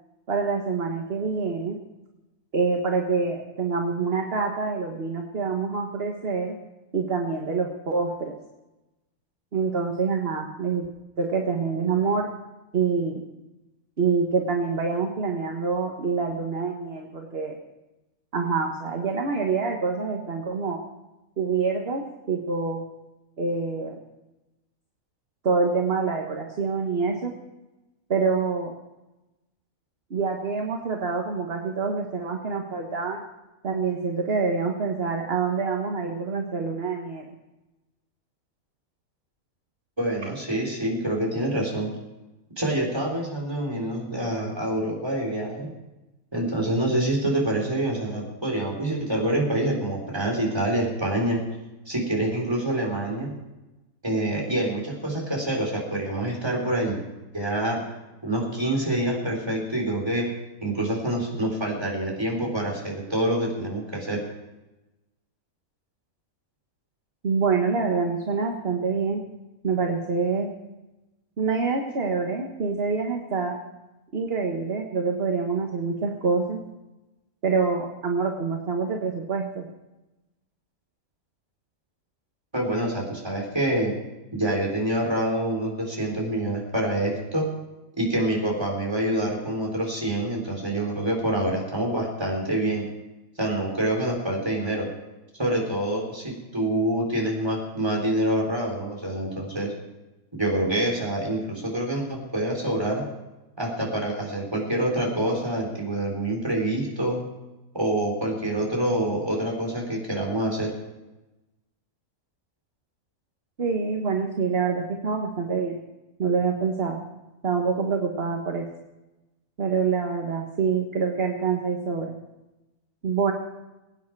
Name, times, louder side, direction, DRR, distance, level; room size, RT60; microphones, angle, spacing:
voice 1, 0.3-1.8 2.5-6.5 6.9-8.4 9.5-10.9 11.2-12.3 12.7-13.2 14.0-17.6 18.3-20.8 21.4-22.0 22.3-22.8 23.4-24.0 25.4-27.3 28.1-28.7 30.1-33.2 33.6-37.3 67.2-69.2 69.6-70.5 71.4-73.6 74.1-76.6 77.4-79.7 113.6-115.8 116.2-117.0 117.4-118.7 119.6-122.1 123.0-123.3, right 5 dB, 45° right, 2 dB, 1.6 m, -26 dB
voice 2, 40.0-41.9 42.6-45.7 46.3-51.4 51.9-53.3 54.0-57.0 57.3-57.8 58.2-60.3 60.6-64.2 82.5-83.9 84.3-87.5 88.0-92.8 93.4-94.9 95.4-99.7 100.3-103.0 103.6-107.2 107.7-110.7, right 1 dB, 15° right, -1 dB, 4.1 m, -26 dB
22.5 x 9.4 x 4.7 m, 1.0 s
omnidirectional pair, 1.5 m